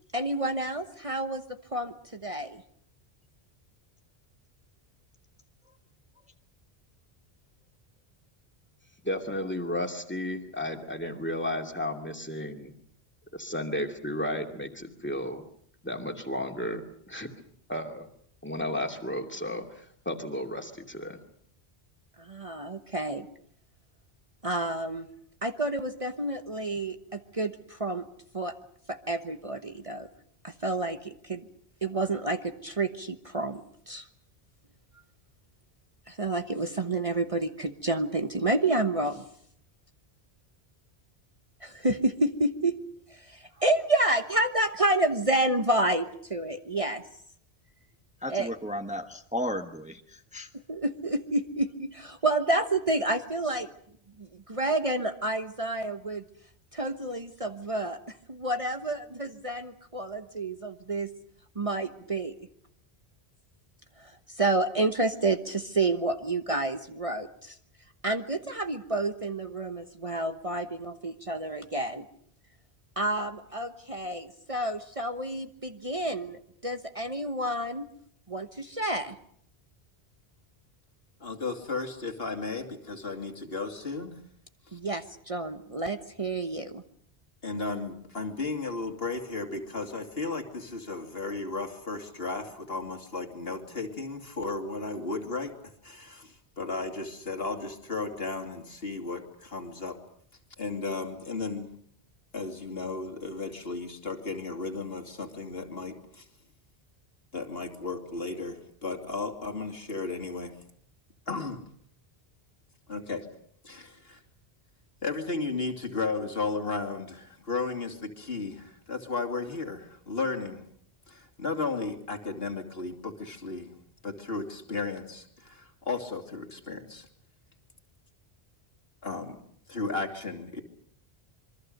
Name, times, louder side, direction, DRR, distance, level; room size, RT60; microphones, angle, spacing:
voice 1, 0.1-2.6 22.2-23.3 24.4-25.1 25.4-28.1 28.3-28.5 28.9-30.1 30.4-31.4 31.8-34.1 36.1-39.1 41.6-42.8 43.1-47.0 48.3-48.5 50.7-53.7 54.2-56.2 56.7-61.1 61.5-62.3 64.0-67.6 68.0-72.1 73.0-77.9 78.3-79.2 84.7-86.8, right 2 dB, 30° right, 7 dB, 1.2 m, -29 dB
voice 2, 9.0-12.7 13.3-15.4 15.8-17.3 17.7-18.1 18.4-21.2, left 1 dB, 10° left, 4 dB, 2.5 m, -33 dB
voice 3, 48.2-50.5, equal, 5° right, 5 dB, 1.3 m, -34 dB
voice 4, 81.2-84.2 84.7-84.8 87.4-95.5 95.8-100.0 100.6-101.7 102.3-106.2 107.3-110.6 111.3-111.6 112.9-113.3 113.6-114.2 115.0-120.6 121.1-123.7 124.0-127.1 129.0-129.4 129.7-130.6, left 3 dB, 65° left, 4 dB, 3.0 m, -34 dB
26.5 x 23.5 x 6.7 m, 0.63 s
omnidirectional pair, 1.1 m